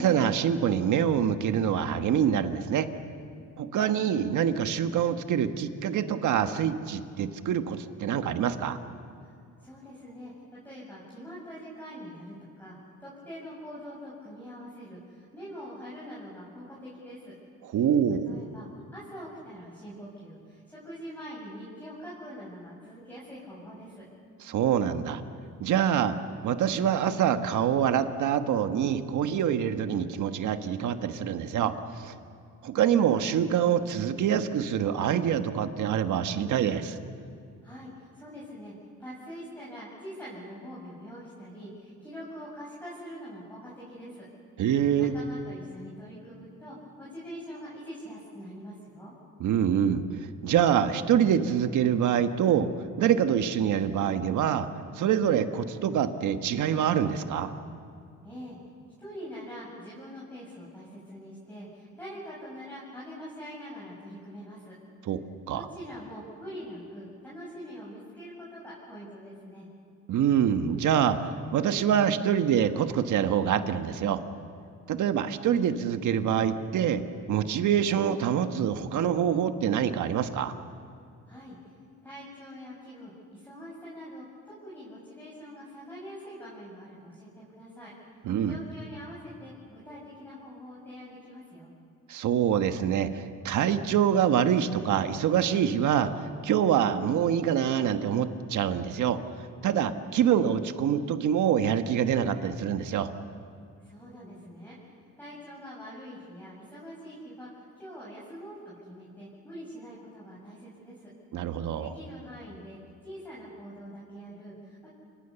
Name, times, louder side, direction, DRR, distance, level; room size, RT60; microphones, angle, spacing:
voice 1, 0.0-2.9 3.6-8.8 17.6-18.4 24.4-25.2 25.6-26.2 26.4-32.1 32.6-37.0 44.6-45.1 49.4-50.0 50.4-52.7 53.0-54.7 54.9-57.5 65.1-65.2 65.5-65.7 70.1-74.2 74.9-77.0 77.3-80.5 88.2-88.6 92.1-99.2 99.6-103.1 111.3-112.0, right 9 dB, 75° right, 8 dB, 1.5 m, -25 dB
voice 2, 9.6-17.3 18.3-24.1 37.6-38.7 39.0-44.3 44.9-49.2 58.2-58.6 59.0-64.8 65.5-69.7 81.3-81.6 82.0-87.9 88.4-91.7 103.8-104.8 105.2-111.1 111.8-114.9, equal, 5° left, -7 dB, 7.5 m, -44 dB
28.0 x 24.5 x 7.1 m, 2.4 s
cardioid pair, 90°, 30 cm